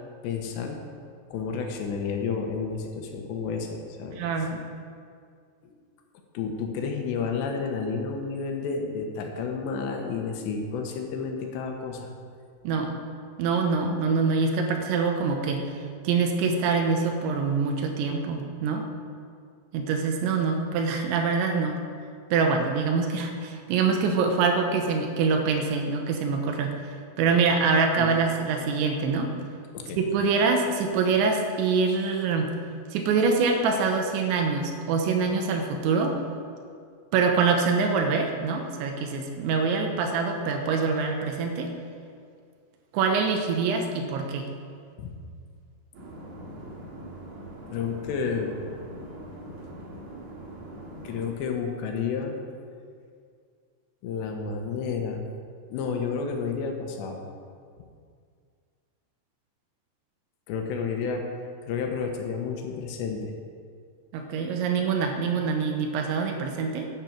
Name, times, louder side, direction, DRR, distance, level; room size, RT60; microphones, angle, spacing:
voice 1, 0.2-0.8 1.3-4.2 5.6-5.7 6.3-12.1 28.0-28.1 29.7-30.0 45.0-45.1 47.7-48.6 51.0-52.4 54.0-55.2 55.7-57.2 60.5-61.2 61.6-63.3, left 5 dB, 80° left, 3 dB, 3.2 m, -31 dB
voice 2, 4.1-4.5 12.6-13.0 13.4-15.7 16.0-18.9 19.7-21.8 22.3-26.8 27.2-29.4 30.0-32.5 32.9-36.2 37.1-41.7 42.9-44.5 64.1-66.9, right 4 dB, 90° right, 3 dB, 3.3 m, -25 dB
sound 1, 45.9-51.3, right 1 dB, 50° right, 3.0 m, -42 dB
10.5 x 7.6 x 7.4 m, 2.2 s
omnidirectional pair, 5.3 m